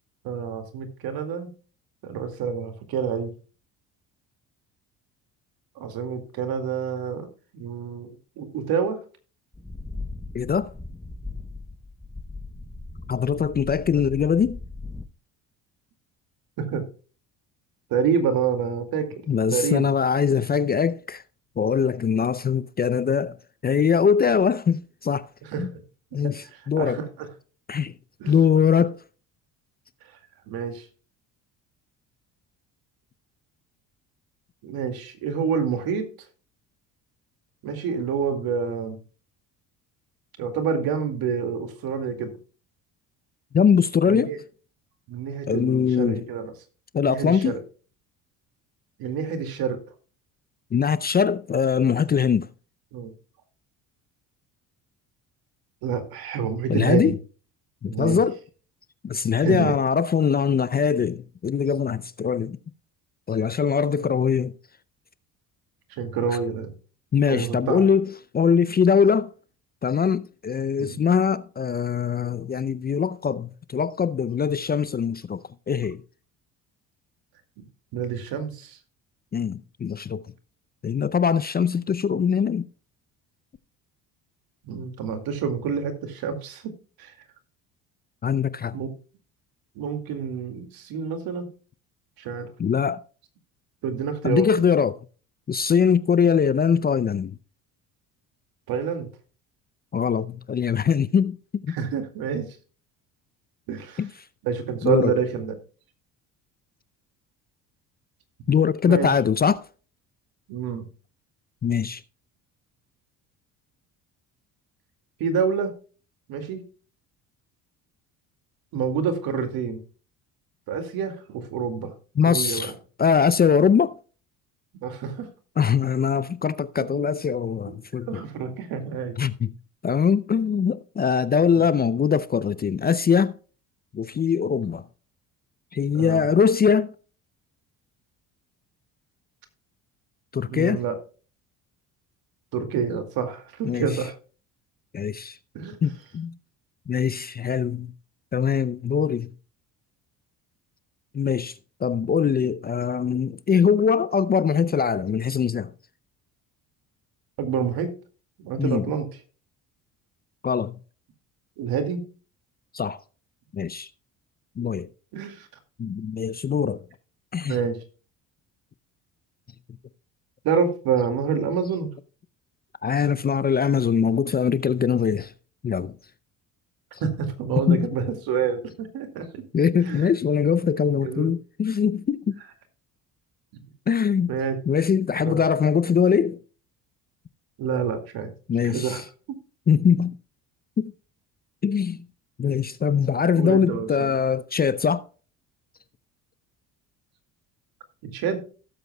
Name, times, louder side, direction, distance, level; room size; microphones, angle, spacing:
voice 1, 0.2-1.5 2.0-3.3 5.8-7.3 7.5-9.0 13.9-14.0 16.6-16.9 17.9-19.2 19.5-19.9 25.4-25.8 26.2-26.3 26.8-27.3 28.2-28.4 30.5-30.8 34.6-36.1 37.6-39.0 40.4-42.3 44.0-44.4 45.1-46.5 47.0-47.6 49.0-49.8 52.9-53.1 55.8-57.1 57.9-58.2 59.4-59.7 65.9-66.7 67.3-67.8 70.8-71.0 77.9-78.8 84.6-86.7 87.0-87.1 88.7-88.9 89.8-91.5 92.2-92.5 93.8-94.5 98.7-99.1 101.7-102.5 103.7-104.0 104.4-105.6 108.9-109.1 110.5-110.9 115.2-115.7 116.3-116.6 118.7-119.8 120.7-121.9 122.2-122.7 124.8-125.3 126.1-126.2 126.9-127.1 127.7-127.8 128.1-129.2 131.5-131.6 135.9-136.2 140.5-141.0 142.5-144.1 145.5-145.8 157.4-157.9 158.4-159.1 161.6-162.0 165.1-165.5 167.5-167.8 170.4-171.9 177.0-179.4 179.9-180.1 181.0-181.3 184.3-184.6 185.2-185.4 187.6-188.3 188.6-189.0 193.4-194.1 198.0-198.4, right 6 dB, 65° right, 2.3 m, -27 dB
sound 1, 9.5-15.1, left 2 dB, 5° left, 0.8 m, -38 dB
voice 2, 10.3-10.7 13.1-14.6 19.3-21.2 21.6-23.3 23.6-25.3 25.6-25.7 26.1-27.0 27.7-27.9 28.3-29.0 43.5-44.3 45.5-46.2 46.9-47.6 50.7-52.5 56.7-57.2 57.8-58.4 59.0-62.6 63.3-64.5 67.1-69.3 69.8-75.4 75.7-76.0 79.3-80.2 80.8-82.7 88.2-88.8 92.6-93.0 94.2-95.0 95.5-97.3 99.9-101.4 101.6-101.7 104.0-104.1 104.8-105.2 108.5-109.6 111.6-112.0 122.2-122.7 123.0-123.9 125.6-128.2 129.2-129.6 129.8-133.4 133.9-134.8 135.7-136.9 140.3-140.8 143.6-143.9 144.9-145.4 145.8-146.3 146.9-147.9 148.3-149.3 151.1-151.5 151.8-155.7 158.6-158.9 160.4-160.8 162.7-163.0 163.5-163.9 164.6-164.9 165.8-166.8 167.3-167.6 172.8-175.3 175.6-175.9 177.7-177.9 179.5-182.4 183.9-184.3 184.7-186.4 188.5-189.0 189.7-190.2 190.8-190.9 191.6-192.0 192.4-195.0, left 7 dB, 25° left, 0.5 m, -22 dB
17.0 x 7.8 x 2.3 m
supercardioid pair, 70°, 39 cm